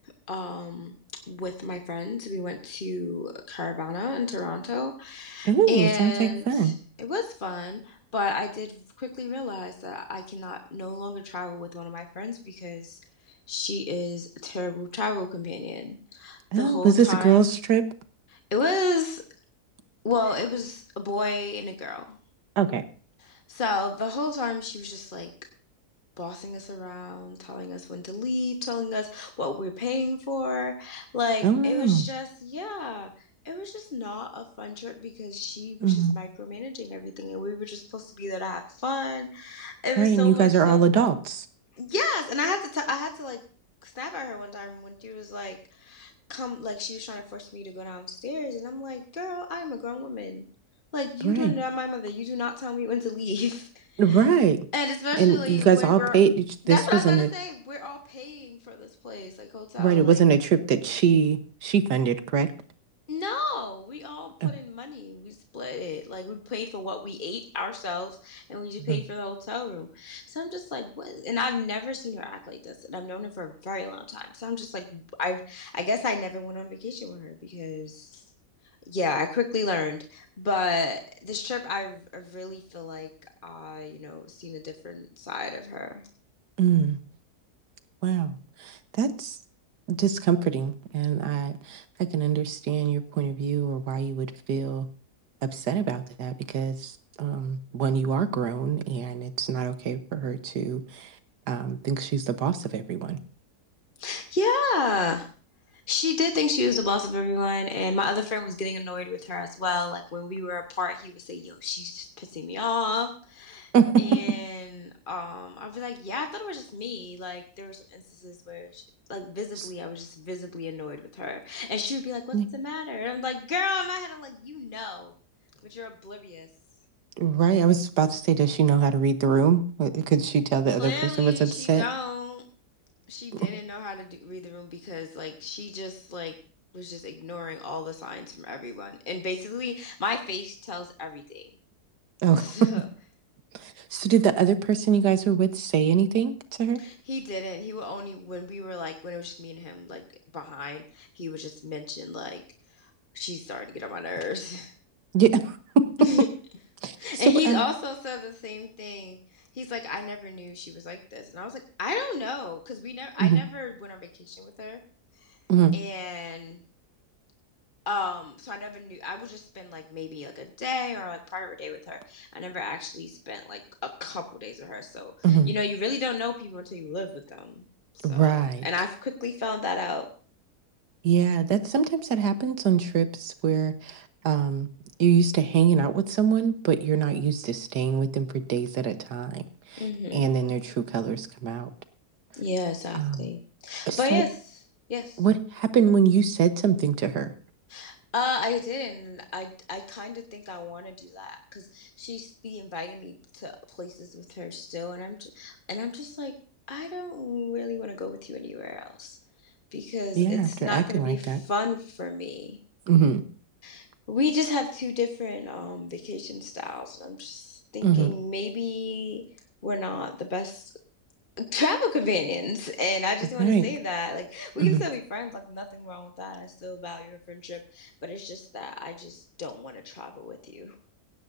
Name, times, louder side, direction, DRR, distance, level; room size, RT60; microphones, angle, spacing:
voice 1, 0.3-1.0 1.3-6.7 7.0-13.0 13.5-17.5 18.3-19.2 20.0-22.2 23.2-25.3 26.2-33.1 33.4-40.8 41.8-43.4 43.8-50.5 50.9-54.3 54.7-56.2 56.7-60.2 63.1-78.2 78.9-83.1 83.4-86.1 104.0-105.3 105.9-113.7 114.0-118.8 119.1-125.1 125.6-126.5 130.7-132.4 133.1-136.3 136.7-141.5 142.3-142.8 146.8-150.0 150.3-152.4 153.1-154.7 156.0-156.3 157.0-164.8 165.7-166.6 167.9-177.6 177.9-178.3 178.6-180.1 189.8-190.2 192.3-194.6 194.9-195.2 197.7-206.3 206.7-209.2 209.4-212.6 213.6-219.2 219.6-220.7 221.4-230.7, left 4 dB, 35° left, 4 dB, 1.3 m, -32 dB
voice 2, 5.4-6.7 16.5-17.8 22.6-22.8 31.4-32.0 35.8-36.2 40.0-41.4 51.2-51.5 54.0-54.6 55.2-57.3 59.8-62.5 64.4-64.5 68.8-69.0 86.6-87.0 88.0-89.4 89.9-94.9 95.5-96.9 97.2-101.1 101.5-103.2 113.7-114.0 119.6-119.7 122.3-122.5 127.2-131.8 133.3-133.4 142.2-142.7 143.6-146.3 146.6-146.8 155.1-155.9 156.8-157.6 163.2-163.4 165.5-165.8 175.2-175.5 178.0-178.7 181.0-184.7 185.0-189.4 189.7-189.8 190.1-191.7 192.9-193.2 193.9-194.2 195.2-197.3 210.1-211.4 212.9-213.2 217.8-218.1 223.4-223.7 224.6-224.8, right 8 dB, 85° right, 11 dB, 1.7 m, -23 dB
17.0 x 16.5 x 2.6 m, 0.39 s
omnidirectional pair, 1.7 m